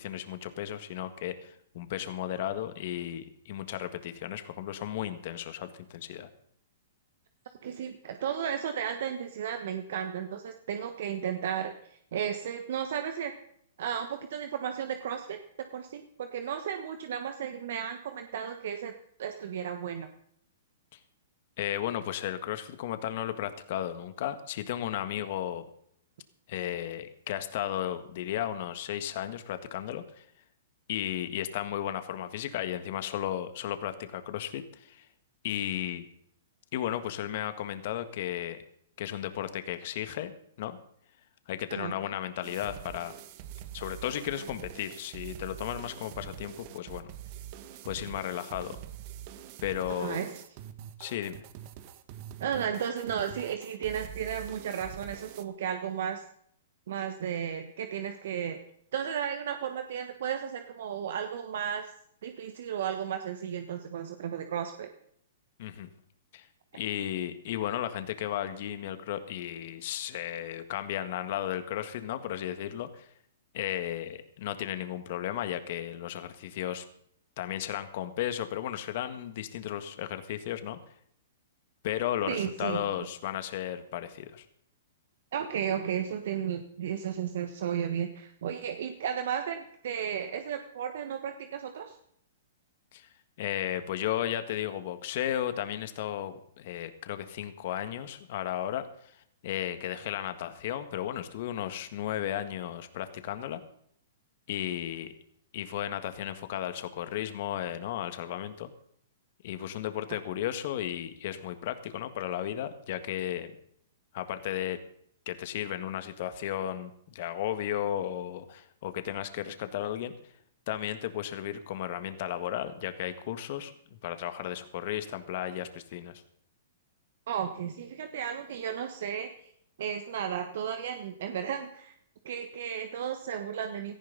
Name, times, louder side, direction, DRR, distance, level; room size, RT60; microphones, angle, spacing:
voice 1, 0.0-6.3 21.6-25.7 26.5-30.2 30.9-35.0 35.4-36.0 36.7-38.6 39.0-40.3 40.6-40.8 41.5-43.1 43.7-47.1 47.8-48.8 49.6-50.2 51.0-51.4 65.6-65.9 66.3-66.5 66.7-73.1 73.5-76.8 77.4-80.8 81.8-84.4 92.9-93.1 93.4-99.1 99.4-103.6 104.5-105.1 105.5-108.7 109.4-113.5 114.1-114.8 115.2-120.1 120.7-123.7 124.0-126.2, left 11 dB, 55° left, 10 dB, 1.8 m, -34 dB
voice 2, 7.6-13.3 13.8-15.4 15.7-18.9 19.2-20.1 41.7-41.9 49.9-50.4 52.4-56.2 56.9-58.6 58.9-61.9 62.2-64.9 82.3-82.9 85.3-92.0 110.1-110.2 127.3-129.5 129.8-131.9 132.2-134.0, right 8 dB, 65° right, 7 dB, 1.4 m, -34 dB
sound 1, 42.4-55.4, right 11 dB, 45° right, 1.4 m, -45 dB
17.5 x 14.0 x 4.1 m, 0.67 s
hypercardioid pair, 125°, 0 cm